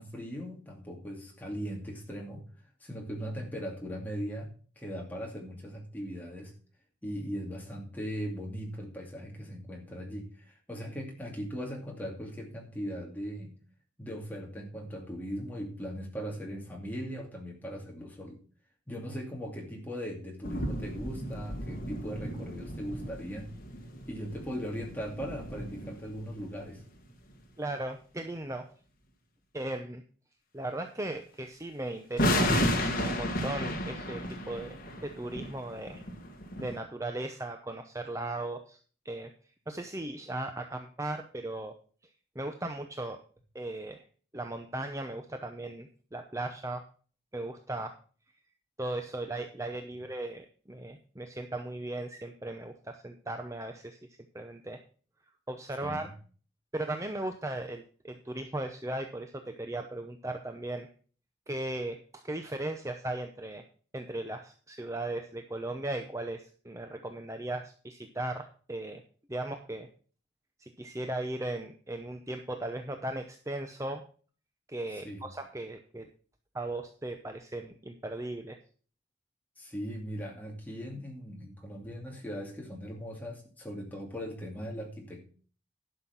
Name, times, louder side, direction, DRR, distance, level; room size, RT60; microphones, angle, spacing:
voice 1, 0.0-2.4 2.8-4.5 4.8-6.5 7.0-13.5 14.0-18.4 18.9-23.5 24.1-26.8 55.8-56.1 75.0-75.3 79.6-85.2, equal, 10° left, -1 dB, 2.4 m, -39 dB
sound 1, 20.4-26.7 32.2-36.8, equal, 50° left, 1.8 m, -33 dB
voice 2, 27.6-28.7 29.5-30.0 30.5-32.6 33.0-36.0 36.6-38.8 39.0-39.3 39.7-41.7 42.3-43.2 43.5-44.0 44.3-46.8 47.3-48.0 48.8-54.0 54.3-54.8 55.5-56.1 56.7-60.9 61.5-63.6 63.9-69.0 69.3-69.9 70.6-74.0 74.7-76.1 76.5-78.6, right 2 dB, 15° right, 6 dB, 0.7 m, -37 dB
11.5 x 5.9 x 5.9 m, 0.42 s
head